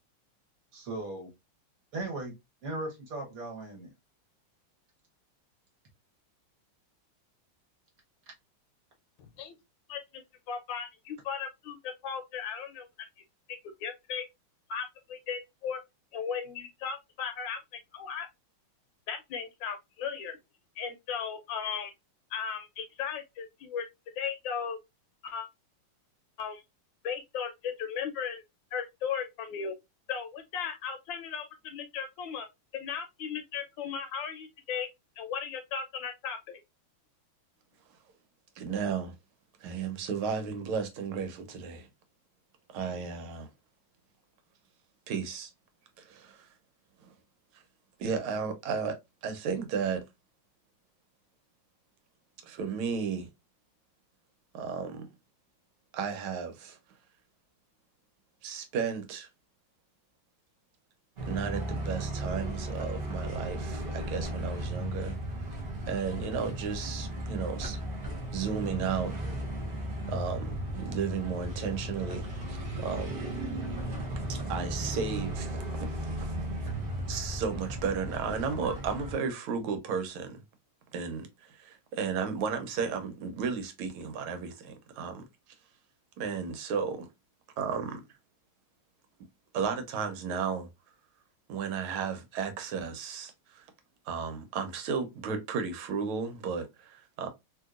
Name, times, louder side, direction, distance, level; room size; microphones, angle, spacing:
voice 1, 0.7-1.3 1.9-2.3 2.6-3.9, right 2 dB, 50° right, 1.3 m, -37 dB
voice 2, 9.2-9.5 9.9-10.2 10.5-12.9 13.8-14.3 14.7-15.8 16.1-17.6 17.9-18.3 19.1-20.4 20.8-21.9 22.3-23.9 24.2-24.8 25.2-25.5 26.4-26.6 27.0-28.4 28.7-29.7 30.1-32.5 32.7-34.9 35.2-36.6, left 7 dB, 70° left, 1.2 m, -36 dB
voice 3, 38.6-39.1 39.6-41.9 42.7-43.5 45.1-45.5 46.0-46.5 47.0-47.1 48.0-49.0 49.2-50.0 52.4-53.3 54.5-55.1 55.9-56.8 58.4-59.3 61.3-65.2 65.9-67.8 68.3-69.1 70.1-73.3 74.3-75.9 76.2-76.3 77.1-80.4 80.9-85.2 86.2-87.1 87.6-88.0 89.5-90.7 91.5-93.6 94.1-97.3, right 6 dB, 85° right, 1.6 m, -34 dB
sound 1, 61.2-79.1, right 1 dB, 70° right, 0.5 m, -35 dB
3.2 x 2.8 x 2.3 m
omnidirectional pair, 2.3 m